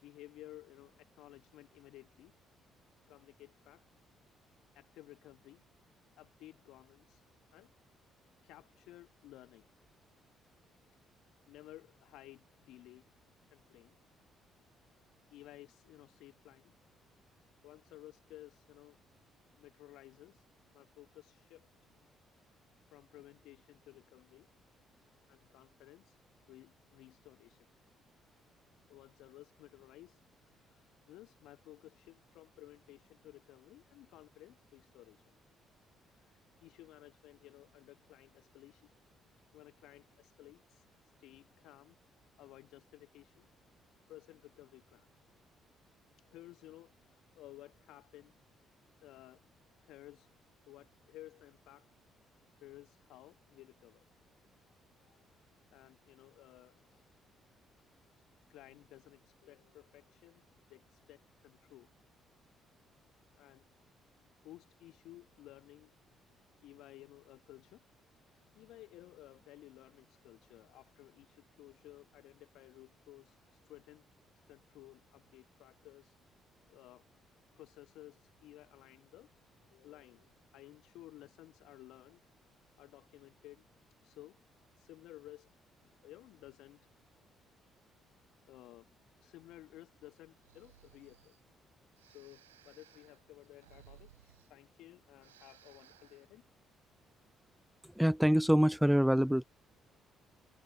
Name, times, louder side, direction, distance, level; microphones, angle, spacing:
voice 1, 0.0-2.3 3.1-3.8 4.7-5.6 6.2-7.2 7.5-7.7 8.4-9.7 11.2-13.0 13.5-14.0 15.3-16.7 17.6-19.0 19.5-20.5 20.7-21.9 22.9-24.5 25.3-26.2 26.5-27.7 28.9-35.3 36.1-38.9 39.5-40.9 41.2-42.0 42.4-43.5 44.1-45.1 46.2-48.4 49.0-49.4 49.8-50.3 50.7-51.9 52.6-54.0 55.0-57.1 57.9-58.2 58.5-60.4 60.7-61.9 63.3-63.7 64.4-65.9 66.3-67.8 68.2-74.0 74.5-76.2 76.7-77.0 77.6-82.2 82.8-83.6 84.0-84.4 84.7-85.5 85.8-86.9 88.1-88.9 89.2-91.4 91.8-96.4, left 16 dB, 65° left, 1.5 m, -56 dB
Breathing, 90.4-91.4 92.0-94.9 95.1-96.3, right 12 dB, 85° right, 6.0 m, -62 dB
voice 2, 98.0-99.4, equal, 5° right, 0.3 m, -25 dB
hypercardioid pair, 45°, 0 cm